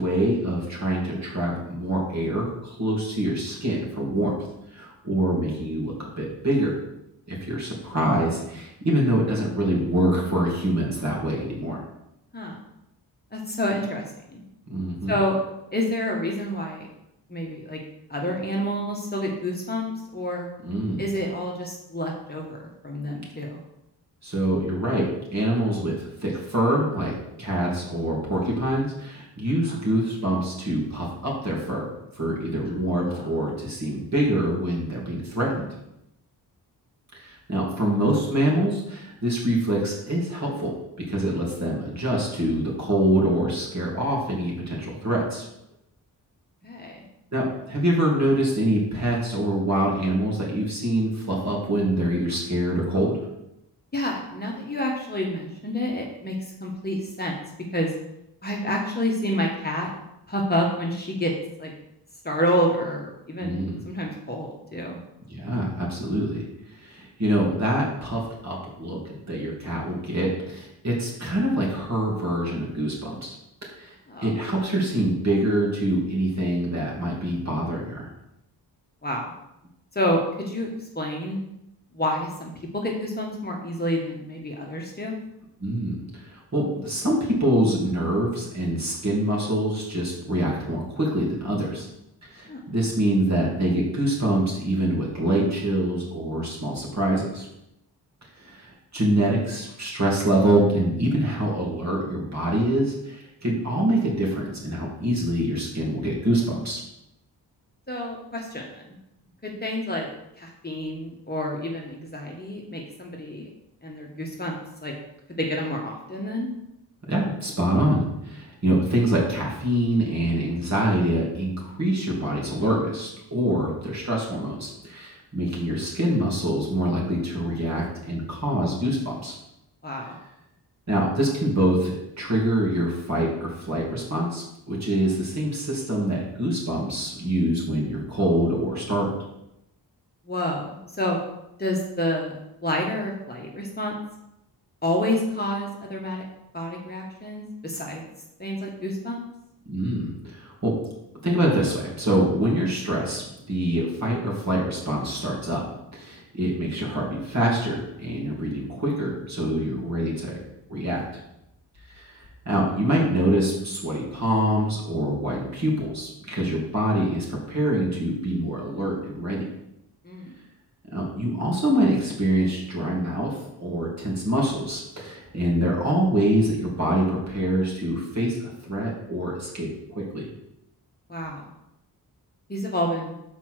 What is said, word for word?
way of trying to trap more air close to your skin for warmth, or making you look a bit bigger if you're surprised, even though it doesn't really work for humans that way anymore. Huh. That's so interesting. hmm So, is there a reason why maybe like other animals still get goosebumps, or Mm. is it all just left over from them too? So you're right. Animals with thick fur, like cats or porcupines, use goosebumps to puff up their fur for either warmth or to seem bigger when they're being threatened. Now, for most mammals, this reflex is helpful because it lets them adjust to the cold or scare off any potential threats. Okay. Now, have you ever noticed any pets or wild animals that you've seen fluff up when they're either scared or cold? Yeah, now that you actually mentioned it, it makes complete sense because I've actually seen my cat puff up when she gets like startled or even Mm, sometimes cold too. yeah, absolutely. You know, that puffed up look that your cat will get, it's kind of like her version of goosebumps. It Oh, helps her seem bigger to anything that might be bothering her. wow. So, could you explain why some people get goosebumps more easily than maybe others do? Mm. Well, some people's nerves and skin muscles just react more quickly than others. Huh. This means that they get goosebumps even with light chills or small surprises. Genetics, stress level, and even how alert your body is can all make a difference in how easily your skin will get goosebumps. So, question then. Could things like caffeine or even anxiety make somebody and their goosebumps, like, could they get them more often then? Yeah, spot on. You know, things like caffeine and anxiety increase your body's alertness or their stress hormones, making your skin muscles more likely to react and cause goosebumps. Wow. Now, this can both trigger your fight or flight response, which is the same system that goosebumps use when you're cold or startled. Whoa. So, does the flight or flight response always cause other body body reactions besides things like goosebumps? Mm. Well, think about it this way. So, when you're stressed, the fight or flight response starts up. It makes your heart beat faster and your breathing quicker, so you're ready to react. Now, you might notice sweaty palms or wide pupils because your body is preparing to be more alert and ready. Mm. Now, you also might experience dry mouth or tense muscles, and they're all ways that your body prepares to face a threat or escape quickly. Wow. These have all been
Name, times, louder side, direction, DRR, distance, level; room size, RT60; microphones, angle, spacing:
voice 1, 0.0-4.3 4.7-6.7 7.3-11.8 14.7-15.2 20.6-21.0 24.2-31.9 32.2-35.7 37.1-40.8 41.0-45.4 47.3-53.2 63.4-63.8 65.3-66.4 66.8-69.0 69.3-73.3 73.8-73.9 74.2-78.1 85.6-91.9 92.2-97.5 98.4-106.8 117.1-129.4 130.9-131.9 132.2-139.2 149.7-150.8 151.2-155.6 155.9-160.4 160.7-161.0 161.9-169.4 170.9-179.7 179.9-180.3, right 1 dB, 40° right, -3 dB, 2.7 m, -25 dB
voice 2, 13.3-14.0 14.3-14.4 15.1-15.4 15.7-16.9 17.3-17.8 18.1-20.5 21.0-22.6 22.8-23.5 29.6-29.8 33.1-33.3 46.6-47.0 53.9-56.3 56.6-57.3 57.7-57.9 58.4-59.9 60.3-61.3 61.6-61.7 62.2-63.6 63.8-65.0 74.1-74.3 79.0-79.3 79.9-81.4 81.9-85.1 92.5-92.6 107.9-108.8 109.4-110.1 110.4-113.5 113.8-114.9 115.4-116.5 129.8-130.1 140.2-141.2 141.6-142.4 142.6-144.0 144.8-146.2 146.5-148.1 148.4-149.2 170.0-170.3 181.1-181.5 182.5-183.1, equal, 25° left, -1 dB, 1.3 m, -28 dB
5.7 x 4.5 x 6.3 m, 0.83 s
cardioid pair, 80°, 41 cm